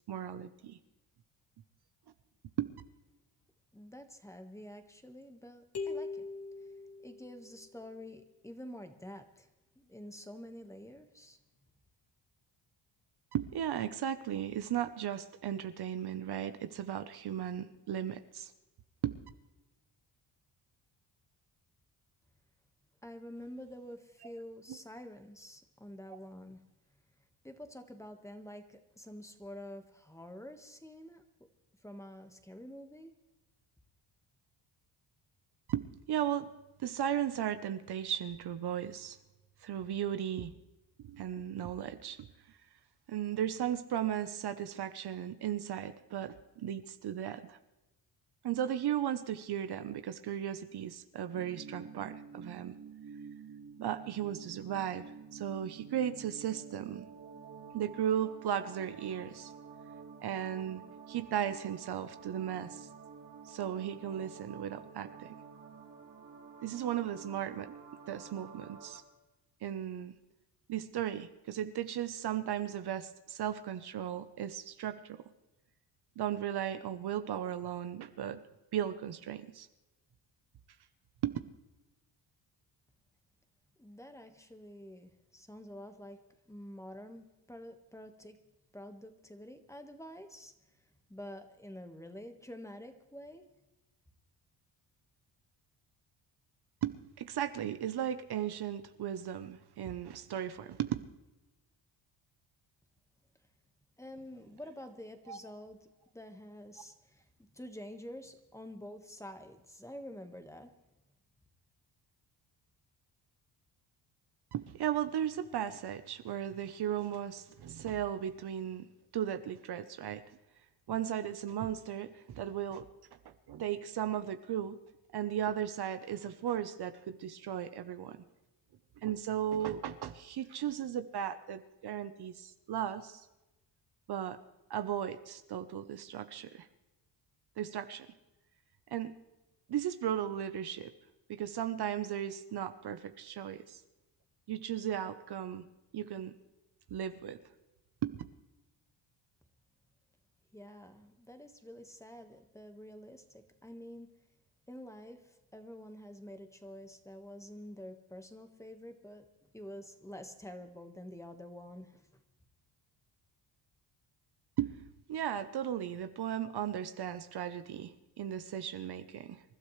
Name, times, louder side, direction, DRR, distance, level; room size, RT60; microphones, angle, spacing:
voice 1, 0.1-0.8 2.6-2.7 13.3-18.5 19.0-19.2 35.7-36.5 36.8-39.2 39.6-40.5 41.0-42.3 43.1-47.6 48.4-52.7 53.8-55.1 55.3-57.1 57.7-59.5 60.2-60.8 61.1-62.9 63.5-65.4 66.6-67.8 68.1-69.0 69.6-70.1 70.7-75.2 76.2-78.4 78.7-79.7 81.2-81.4 96.8-100.9 105.3-105.4 114.5-118.9 119.1-120.2 120.9-122.9 123.5-124.8 125.1-128.2 129.0-133.3 134.1-134.4 134.7-136.7 137.6-138.1 138.9-139.1 139.7-140.9 141.3-143.8 144.5-145.6 145.9-146.3 146.9-147.4 148.0-148.2 164.6-164.7 165.1-167.9 168.2-169.4, right 10 dB, 60° right, 10 dB, 1.0 m, -36 dB
voice 2, 3.7-6.3 7.0-9.5 9.7-11.4 23.0-26.6 27.4-31.2 31.8-33.1 83.8-86.2 86.5-88.4 88.7-90.5 91.1-93.5 104.0-105.9 106.1-107.3 107.5-110.7 150.5-154.2 154.7-162.1, equal, 5° left, 7 dB, 1.5 m, -48 dB
sound 1, 5.7-7.6, left 4 dB, 55° left, 2.7 m, -41 dB
sound 2, 51.3-69.0, right 6 dB, 40° right, 3.2 m, -50 dB
27.5 x 12.0 x 3.3 m, 0.99 s
cardioid pair, 85°, 45 cm